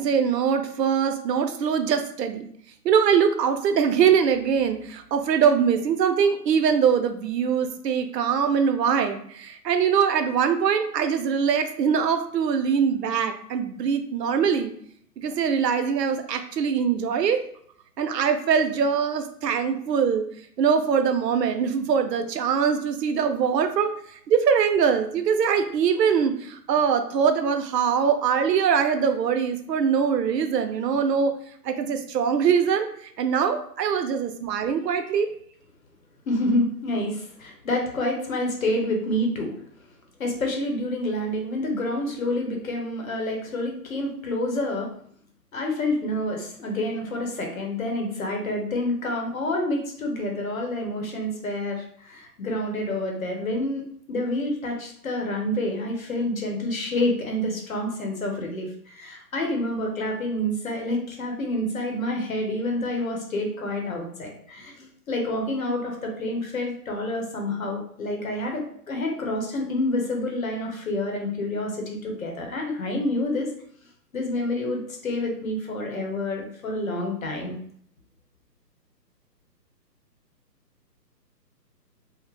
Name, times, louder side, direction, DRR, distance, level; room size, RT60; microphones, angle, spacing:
voice 1, 0.0-2.4 2.8-14.7 15.2-17.4 18.0-20.2 20.6-31.3 31.6-35.3, right 7 dB, 75° right, 7 dB, 0.6 m, -23 dB
voice 2, 36.3-39.6 40.2-44.9 45.5-73.5 74.1-77.6, left 1 dB, 55° left, 1 dB, 0.7 m, -28 dB
2.4 x 2.1 x 3.0 m, 0.65 s
hypercardioid pair, 175°, 50 cm